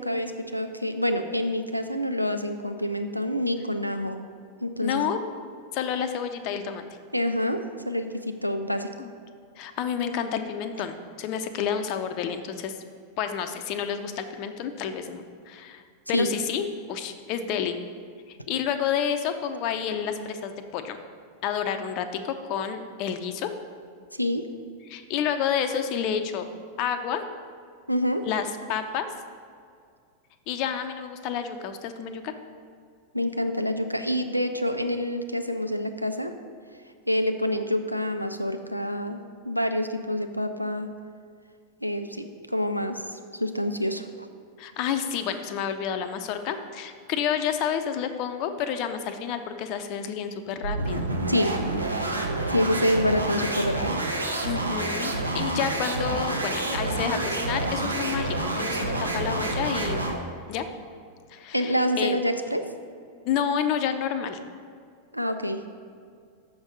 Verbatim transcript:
Nunca había escuchado que, bueno, en mi casa no lo hacen con pimentón ni con ajo. No, Entonces, solo la cebollita y el tomate. ajá, solo el quesito básico. A mí me encanta el pimentón, se me hace que le da un sabor deli, entonces, pues no sé, si no les gusta el pimentón, tal vez no. Pero sí, Sí, sí, uy, es deli. Y luego de eso pongo ahí el- las presas de pollo, a dorar un ratico con el guiso. sí. Y luego de eso sí le echo agua, Ujú. las papas y ya, a mí no me gusta la yuca. ¿Ustedes comen yuca? Me encanta la yuca. Y de hecho, en el que hacemos en la casa, eh, le ponen yuca, mazorca, varios tipos de papa. Eh, sí, como más sustancioso. Ay, sí, bueno, se me había olvidado la mazorca. Criollas a veces le pongo, pero ya más al final porque esas se deslíen súper rápido. Sí, ese sería bastante bueno. Ujú. Y ya cuando, bueno, ahí se deja cocinar, eso es lo mágico, con eso se tapa la olla y ya. ¿En la haces en olla Eh, express? no en olla normal. Ah, ok.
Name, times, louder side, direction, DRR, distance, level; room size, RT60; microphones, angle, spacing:
voice 1, 0.0-4.2 4.6-5.0 7.1-7.6 7.9-8.9 16.1-16.3 24.1-24.4 27.9-28.2 33.1-36.3 37.1-40.9 41.8-44.3 51.3-51.5 52.5-54.0 61.5-62.7 65.1-65.6, left 1 dB, 90° left, 7 dB, 0.4 m, -27 dB
voice 2, 4.8-5.2 5.7-6.8 9.0-9.1 9.6-12.7 13.2-15.8 16.1-17.8 18.3-21.0 21.4-23.5 24.9-26.5 26.8-27.2 28.2-29.1 30.5-32.3 44.6-51.1 52.4-52.5 54.4-60.0 60.5-60.6 61.3-62.2 63.2-64.4, left 8 dB, 40° left, 8 dB, 0.6 m, -29 dB
sound 1, 50.6-60.3, right 2 dB, 80° right, 0.7 m, -28 dB
7.0 x 5.3 x 6.7 m, 2.2 s
figure-of-eight pair, 90°, 0 cm